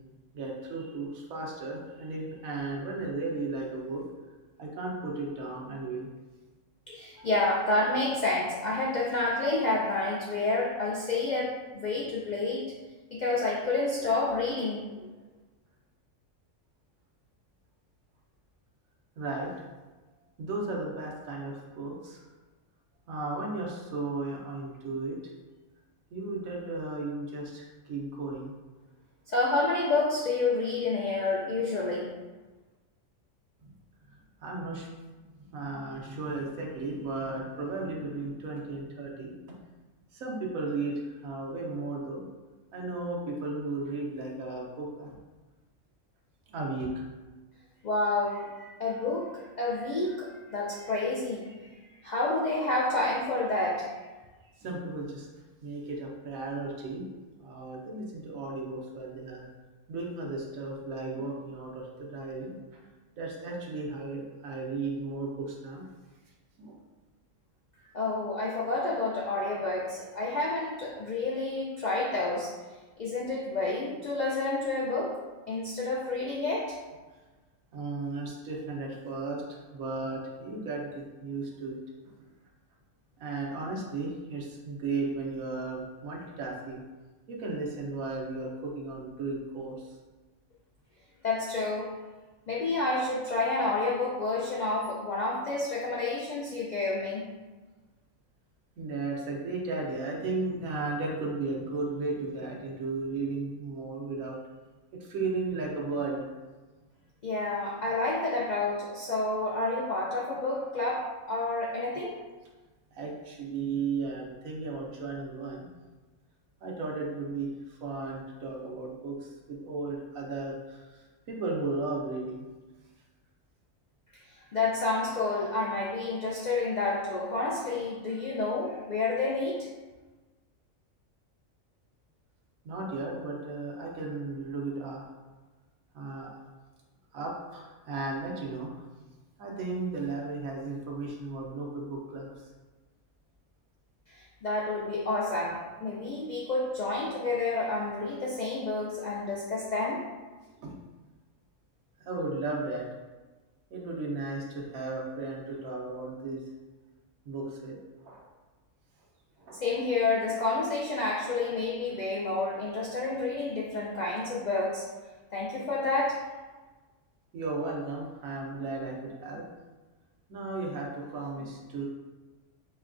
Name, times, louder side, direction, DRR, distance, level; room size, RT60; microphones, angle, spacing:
voice 1, 0.3-4.0 4.6-6.1 19.2-19.5 20.4-22.2 23.1-25.2 26.1-28.5 33.6-33.7 34.1-34.9 35.4-39.5 40.1-42.2 42.7-45.2 46.5-47.0 54.6-55.3 55.6-57.1 57.4-59.5 59.9-62.8 63.2-65.8 66.6-66.8 77.7-81.8 82.0-82.1 83.2-86.8 87.3-90.0 98.8-104.4 104.9-106.3 112.9-115.7 116.6-122.5 132.6-135.1 135.9-136.3 137.1-138.7 139.4-142.3 150.6-150.8 152.0-152.9 153.7-156.4 157.2-157.8 158.0-158.3 159.4-159.6 167.3-169.4 170.3-171.9, right 3 dB, 90° right, -2 dB, 1.1 m, -35 dB
voice 2, 6.9-12.6 13.1-15.1 29.3-32.1 47.8-49.3 49.6-51.7 52.0-54.0 67.9-72.5 73.0-75.1 75.5-76.8 91.2-91.9 92.5-97.3 107.2-112.2 124.3-129.7 144.1-150.0 159.5-164.8 165.3-166.4, left 3 dB, 85° left, -5 dB, 0.4 m, -29 dB
5.0 x 2.2 x 2.4 m, 1.2 s
omnidirectional pair, 1.4 m